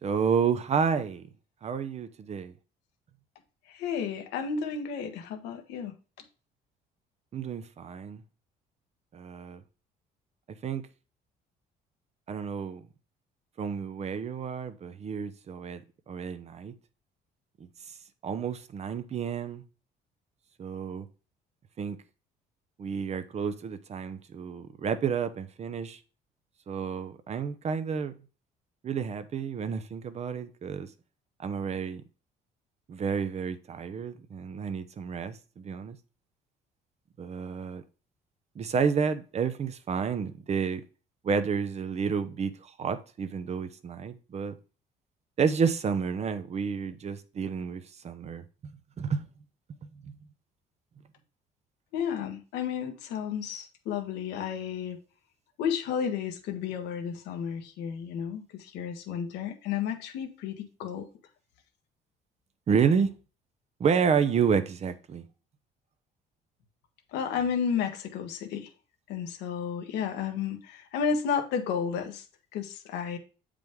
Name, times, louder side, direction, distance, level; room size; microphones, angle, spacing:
voice 1, 0.0-1.2 1.6-2.5 7.3-8.2 9.1-9.6 10.6-10.8 12.3-12.8 13.6-16.7 18.2-19.6 20.6-21.1 21.8-22.0 22.8-26.0 26.7-28.1 28.8-30.9 31.4-32.0 32.9-36.0 37.2-37.8 38.6-40.8 41.2-44.6 45.4-49.3 49.8-50.0 62.7-63.1 63.8-65.2, right 6 dB, 40° right, 0.7 m, -30 dB
voice 2, 3.7-5.9 51.9-55.0 55.6-61.0 67.1-68.7 69.1-72.2 72.5-73.2, left 7 dB, 90° left, 1.3 m, -32 dB
7.8 x 5.0 x 3.6 m
cardioid pair, 110°, 17 cm